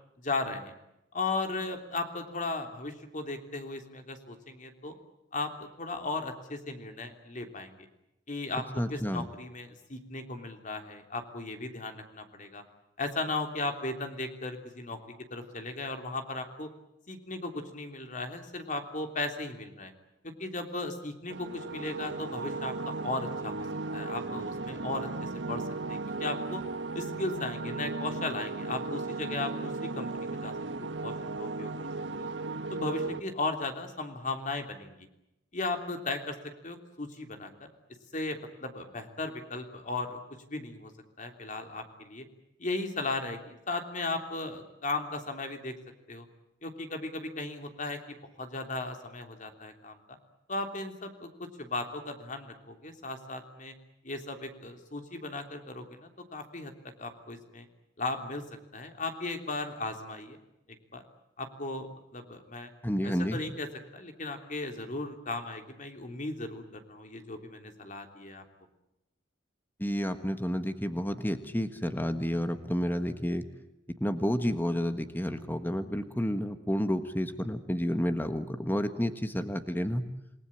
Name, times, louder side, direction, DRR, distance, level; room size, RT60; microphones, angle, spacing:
voice 1, 0.2-0.7 1.1-4.9 5.3-7.8 8.3-8.6 8.9-12.6 13.0-15.0 15.3-16.7 17.1-19.9 20.4-23.6 23.9-25.6 25.9-26.6 26.9-30.5 30.8-31.7 32.2-32.3 32.7-35.1 35.5-36.4 36.6-37.7 38.1-40.2 40.5-40.9 41.2-42.2 42.6-45.7 46.1-46.2 46.6-50.0 50.5-53.7 54.0-56.7 57.0-57.7 58.0-58.4 58.7-60.4 60.9-61.0 61.4-61.9 62.1-62.7 63.0-63.7 63.9-68.4, left 3 dB, 45° left, 5 dB, 3.3 m, -36 dB
voice 2, 8.8-9.3 62.8-63.4 69.8-73.5 74.0-80.0, equal, 10° left, 9 dB, 1.4 m, -30 dB
sound 1, 21.3-33.2, right 3 dB, 75° right, 1.4 m, -36 dB
28.0 x 19.5 x 8.8 m, 0.89 s
head